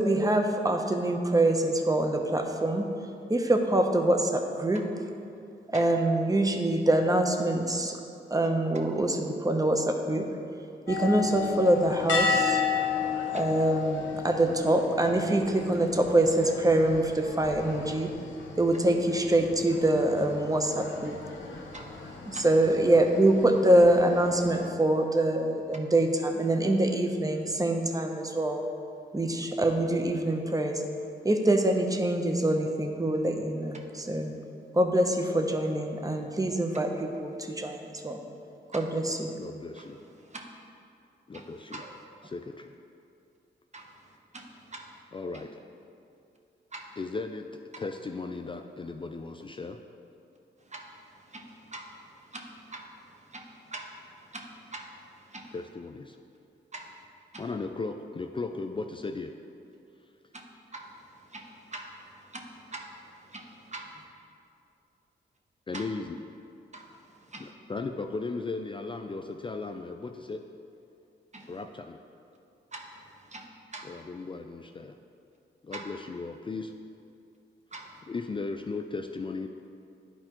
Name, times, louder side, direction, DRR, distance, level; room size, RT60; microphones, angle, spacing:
voice 1, 0.0-2.9 3.3-4.8 5.7-8.0 8.3-10.3 10.9-12.6 13.3-18.1 18.6-21.1 22.3-28.6 29.1-30.8 31.2-34.3 34.7-38.2 38.7-39.3, right 1 dB, 20° right, 4 dB, 0.8 m, -25 dB
sound 1, 10.9-24.7, left 6 dB, 70° left, 0.8 m, -34 dB
voice 2, 21.7-22.5 38.7-38.8 39.8-40.4 41.3-42.0 43.7-45.0 45.3-45.4 46.7-47.0 50.6-55.5 56.7-57.0 57.3-57.4 60.7-64.0 65.7-65.8 66.7-67.5 71.3-71.6 72.7-73.5 73.7-74.0 75.7-75.8 77.7-78.0, right 2 dB, 35° right, 1 dB, 1.0 m, -45 dB
voice 3, 39.4-40.0 41.3-41.8 42.3-42.7 45.1-45.6 47.0-47.5 47.8-49.8 55.5-56.2 57.4-59.3 65.7-66.2 67.4-70.4 71.5-72.0 73.8-75.0 75.6-76.7 78.1-79.5, left 3 dB, 25° left, 5 dB, 0.4 m, -36 dB
11.0 x 4.3 x 3.0 m, 2.5 s
cardioid pair, 55°, 20 cm